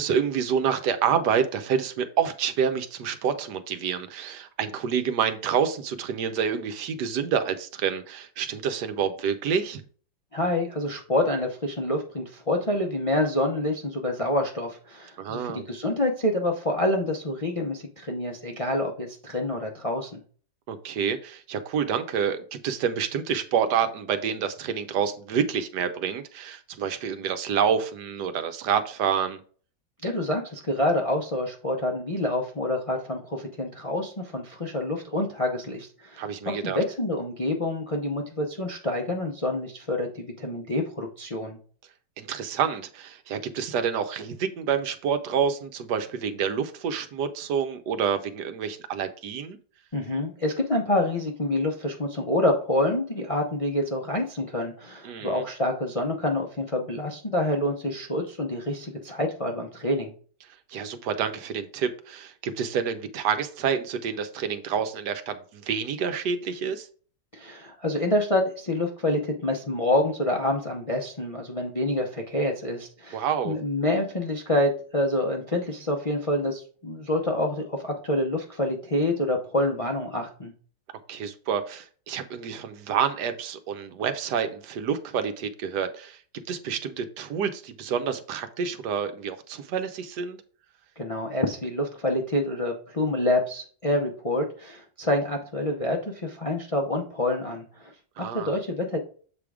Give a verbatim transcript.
ist irgendwie so nach der Arbeit, da fällt es mir oft schwer, mich zum Sport zu motivieren. Ein Kollege meint, draußen zu trainieren sei irgendwie viel gesünder als drin. Stimmt das denn überhaupt wirklich? Hi, also Sport an der frischen Luft bringt Vorteile wie mehr Sonnenlicht und sogar Sauerstoff. Also für die Ah, Gesundheit zählt aber vor allem, dass du regelmäßig trainierst, egal ob jetzt drin oder draußen. okay. Ja, cool, danke. Gibt es denn bestimmte Sportarten, bei denen das Training draußen wirklich mehr bringt? Zum Beispiel irgendwie das Laufen oder das Radfahren? Ja, du sagst es gerade, Ausdauersportarten wie Laufen oder Radfahren profitieren draußen von frischer Luft und Tageslicht. Habe ich mir Auch die gedacht. wechselnde Umgebung kann die Motivation steigern und Sonnenlicht fördert die Vitamin D-Produktion. Interessant. Ja, gibt es da denn auch Risiken beim Sport draußen, zum Beispiel wegen der Luftverschmutzung oder wegen irgendwelchen Allergien? Mhm. Es gibt ein paar Risiken wie Luftverschmutzung oder Pollen, die die Atemwege jetzt auch reizen können. Aber auch Mhm. starke Sonne kann auf jeden Fall belasten, daher lohnt sich Schutz und die richtige Zeitwahl beim Training. Ja, super, danke für den Tipp. Gibt es denn irgendwie Tageszeiten, zu denen das Training draußen in der Stadt weniger schädlich ist? Also in der Stadt ist die Luftqualität meist morgens oder abends am besten, also wenn weniger Verkehr jetzt ist. Wow. M- Mehr Empfindlichkeit, also empfindlich ist auf jeden Fall, das sollte auch auf aktuelle Luftqualität oder Pollenwarnung achten. Okay, super. Ich habe irgendwie von Warn-Apps und Webseiten für Luftqualität gehört. Gibt es bestimmte Tools, die besonders praktisch oder irgendwie auch zuverlässig sind? Genau, Apps wie Luftqualität oder Plume Labs Air Report zeigen aktuelle Werte für Feinstaub und Pollen an. Auch der Ah. Deutsche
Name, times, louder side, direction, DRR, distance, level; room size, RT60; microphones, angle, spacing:
voice 1, 0.0-9.8 15.2-15.6 20.7-29.4 36.2-36.8 42.2-49.6 55.0-55.4 60.4-66.9 73.1-73.6 81.1-86.2 86.5-90.4 98.2-98.5, right 7 dB, 70° right, 8 dB, 1.3 m, -28 dB
voice 2, 10.3-20.2 30.0-41.6 49.9-60.1 67.3-80.5 91.0-97.9 98.2-99.0, left 1 dB, 35° left, 1 dB, 0.5 m, -27 dB
7.6 x 3.5 x 4.8 m, 0.43 s
omnidirectional pair, 1.9 m